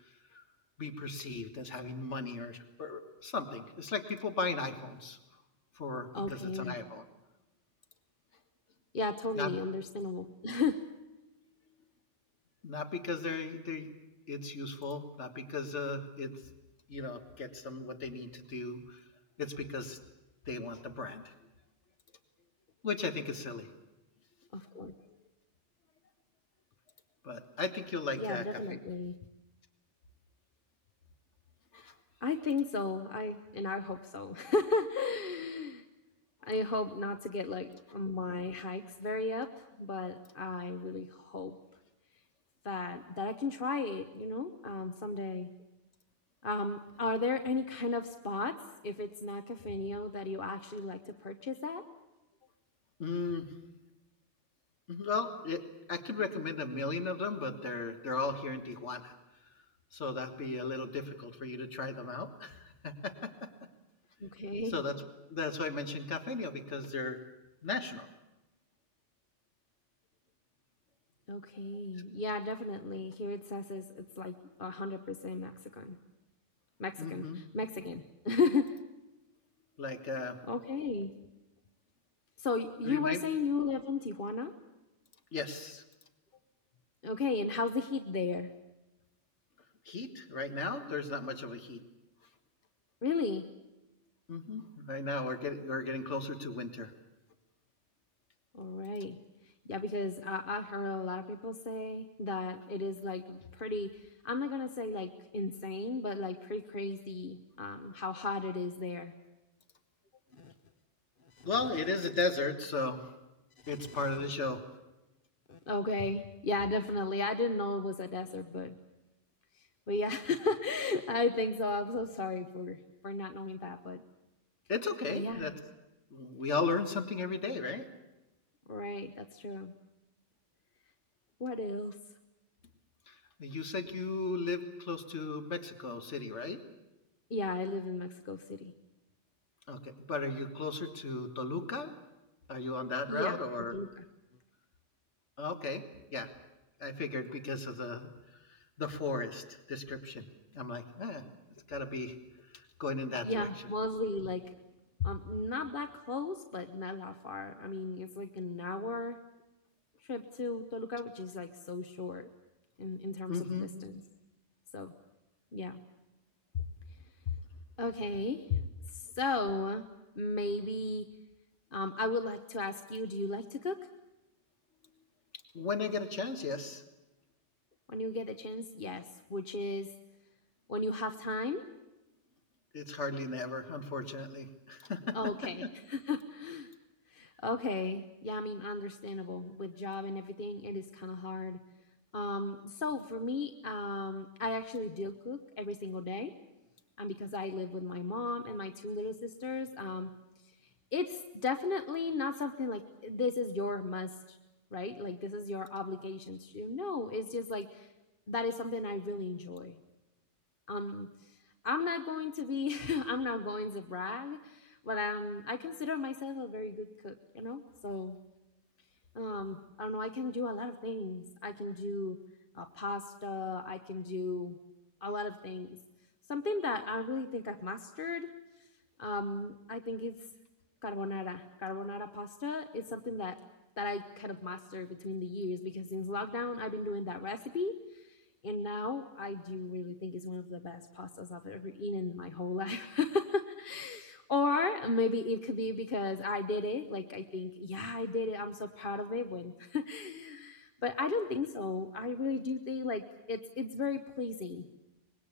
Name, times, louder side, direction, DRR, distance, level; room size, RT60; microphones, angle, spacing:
voice 1, 0.8-5.2 5.8-7.0 9.4-9.5 12.6-13.9 14.3-16.4 16.9-19.0 19.4-20.0 20.5-21.3 22.8-23.7 27.2-28.6 31.7-31.9 36.4-36.5 53.0-53.5 54.9-55.6 55.9-59.2 59.9-63.5 64.7-65.0 65.3-67.2 67.6-68.1 72.0-72.1 77.0-77.4 79.8-80.4 82.8-83.2 85.3-85.8 89.9-91.8 94.3-96.9 111.4-113.0 113.7-114.6 124.7-125.5 126.1-127.9 133.1-136.6 139.7-141.9 142.5-143.7 145.4-145.8 146.1-146.3 146.8-148.1 148.5-150.3 150.5-151.2 151.7-152.1 152.5-153.5 163.3-163.7 175.5-176.8 182.7-185.3, left 3 dB, 85° left, 8 dB, 1.9 m, -36 dB
voice 2, 6.1-6.8 8.9-10.8 24.5-24.9 28.1-29.1 32.2-35.8 36.5-41.6 42.6-45.5 46.4-51.8 64.2-64.8 71.3-76.0 76.8-78.8 80.5-81.1 82.4-84.5 87.0-88.5 93.0-93.5 98.5-99.2 99.6-109.1 110.4-110.5 111.3-111.5 114.0-114.1 115.5-118.7 119.9-124.0 125.1-125.6 128.7-129.7 131.4-132.0 137.3-138.7 143.1-143.4 143.7-144.0 153.2-154.5 155.0-159.2 160.0-162.3 162.8-164.0 164.7-164.9 165.5-165.8 167.8-168.6 168.9-169.8 170.2-171.1 171.7-173.8 177.9-179.0 179.3-179.9 180.7-181.6 185.1-186.7 187.1-191.6 192.1-196.3 197.0-200.1 200.9-204.4 204.7-207.9 208.3-209.8 210.7-211.4 211.6-218.2 219.1-222.2 222.5-224.6 225.0-225.8 226.3-228.3 229.0-230.2 230.8-233.4 233.8-254.8, left 3 dB, 50° left, 8 dB, 1.2 m, -35 dB
24.5 x 21.5 x 8.4 m, 0.99 s
omnidirectional pair, 1.2 m